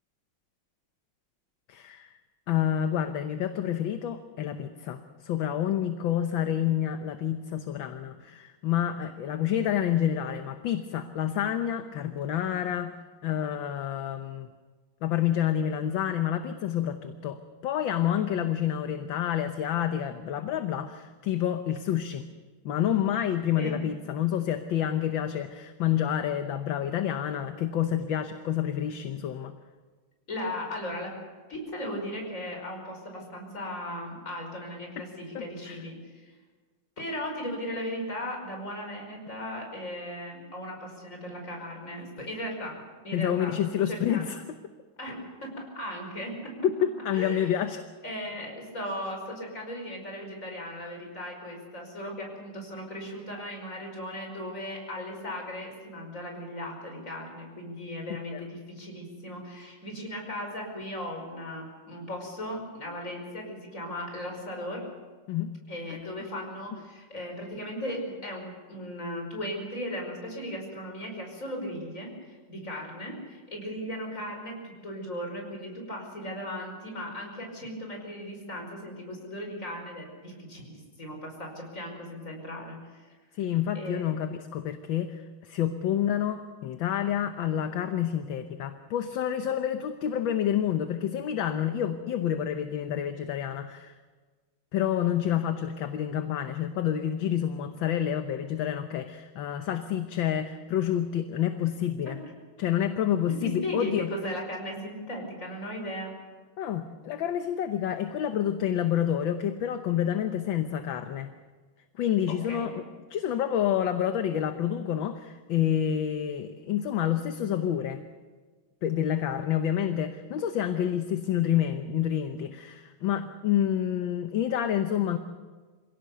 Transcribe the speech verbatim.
Uh, guarda, il mio piatto preferito è la pizza. Sopra ogni cosa regna la pizza sovrana. Ma eh, la cucina italiana in generale, ma pizza, lasagna, carbonara, ehm, la parmigiana di melanzane, ma la pizza soprattutto. Poi amo anche la cucina orientale, asiatica, bla bla bla, tipo il sushi. Ma non mai prima della Mm. pizza. Non so se a te anche piace mangiare da brava italiana, che cosa ti piace, che cosa preferisci, insomma. La- allora, la pizza devo dire che ha un posto abbastanza alto nella mia classifica di cibi, però ti devo dire la verità, da buona veneta eh, ho una passione per la carne. Sto- in realtà, in Pensavo mi realtà dicessi sto lo cercando spritz. anche. Anche a me piace. Eh, sto, sto cercando di diventare vegetariana, la verità è questa, solo che appunto sono cresciuta in una regione dove alle sagre si mangia la grigliata di carne, quindi è veramente difficilissimo. Vicino a casa qui ho una- un posto a Valencia che si chiama L'Assador, Mhm. eh, dove fanno eh, praticamente è un, un- tu entri ed è una specie di gastronomia che ha solo griglie di carne e grigliano carne tutto il giorno e quindi tu passi là davanti, ma anche a cento metri di distanza senti questo odore di carne ed è difficilissimo passarci a fianco senza entrare. Sì, infatti io non E- capisco perché si oppongano in Italia alla carne sintetica. Possono risolvere tutti i problemi del mondo, perché se mi danno, io, io pure vorrei diventare vegetariana, però non ce la faccio perché abito in Campania, cioè qua dove vi giri su mozzarelle, vabbè, vegetariano ok, eh, salsicce, prosciutti, non è possibile. Cioè non è proprio Mi possibile. spieghi che Oddio, cos'è la carne sintetica? Non ho idea. ah, la carne sintetica è quella prodotta in laboratorio che però è completamente senza carne. Quindi ci Ok. sono, ci sono proprio laboratori che la producono e insomma ha lo stesso sapore pe- della carne, ovviamente. Non so se ha anche gli stessi nutrimen- nutrienti, ma mm, in Italia insomma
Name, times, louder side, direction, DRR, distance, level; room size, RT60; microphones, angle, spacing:
voice 1, 1.7-2.1 2.5-12.9 13.2-14.5 15.0-22.3 22.6-29.5 35.3-35.8 43.1-44.4 46.6-47.8 58.3-58.4 65.3-65.5 83.3-93.9 94.7-102.2 102.6-104.1 106.6-111.3 112.0-112.8 113.1-118.0 118.8-125.2, left 10 dB, 70° left, 8 dB, 1.7 m, -28 dB
voice 2, 30.3-31.1 31.5-36.3 37.0-43.6 43.9-44.3 45.0-46.6 47.1-47.6 48.0-64.8 65.7-83.1 83.7-84.1 95.2-95.3 103.4-106.1 112.5-112.7, equal, 35° left, 1 dB, 5.6 m, -37 dB
26.0 x 17.0 x 6.9 m, 1.4 s
omnidirectional pair, 2.3 m